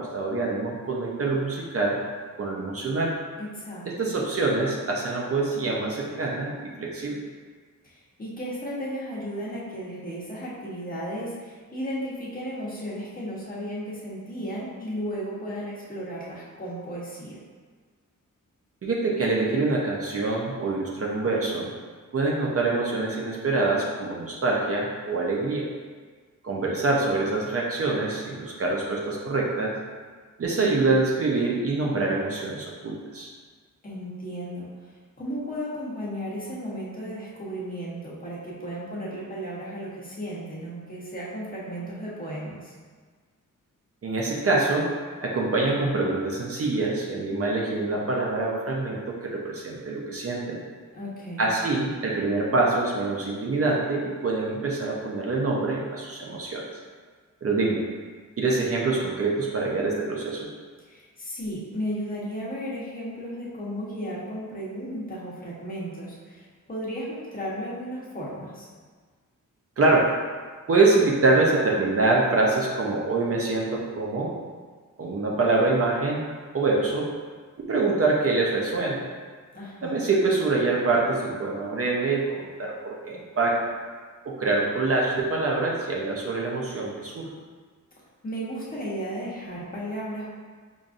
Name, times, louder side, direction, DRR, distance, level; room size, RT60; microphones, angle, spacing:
voice 1, 0.0-2.0 2.4-3.1 4.0-7.2 18.8-21.7 22.1-25.7 26.4-29.7 30.4-33.3 44.0-44.9 45.2-50.6 51.4-56.6 57.4-57.8 58.4-60.5 69.8-70.1 70.7-74.3 75.0-76.2 76.5-77.1 77.6-79.0 79.8-83.7 84.2-87.3, right 3 dB, 45° right, -3 dB, 0.5 m, -25 dB
voice 2, 3.4-4.2 7.8-17.4 33.8-34.7 35.2-42.7 50.9-51.5 60.9-68.7 79.5-80.0 88.2-90.3, equal, 25° left, -7 dB, 0.9 m, -34 dB
5.3 x 2.5 x 2.5 m, 1.5 s
wide cardioid pair, 145°, 32 cm